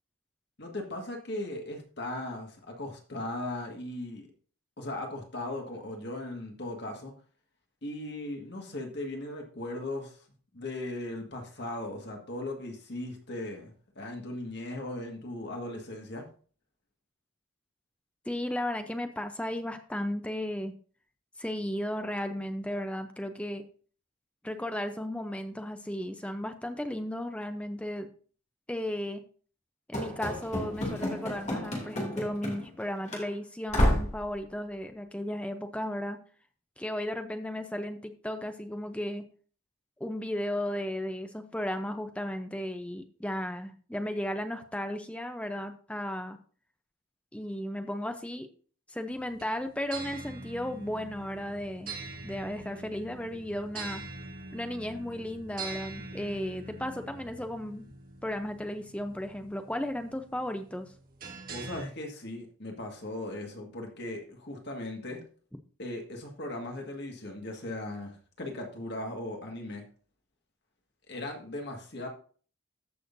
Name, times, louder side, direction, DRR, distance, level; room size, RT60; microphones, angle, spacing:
voice 1, 0.6-4.3 4.8-7.1 7.8-10.2 10.5-16.3 61.5-65.2 65.8-69.9 71.1-72.1, left 1 dB, 55° left, 2 dB, 1.8 m, -38 dB
voice 2, 18.3-20.7 21.4-23.6 24.4-28.1 28.7-29.2 29.9-36.2 36.8-39.3 40.0-46.4 47.3-48.5 48.9-51.9 52.2-54.0 54.5-57.9 58.2-60.9, left 1 dB, 5° left, 7 dB, 0.6 m, -35 dB
Run / Slam, 29.9-32.8 33.1-33.2 33.7-34.2, equal, 35° left, 2.7 m, -30 dB
sound 1, 49.1-61.8, right 3 dB, 45° right, 1.7 m, -44 dB
14.5 x 6.3 x 2.6 m, 0.42 s
head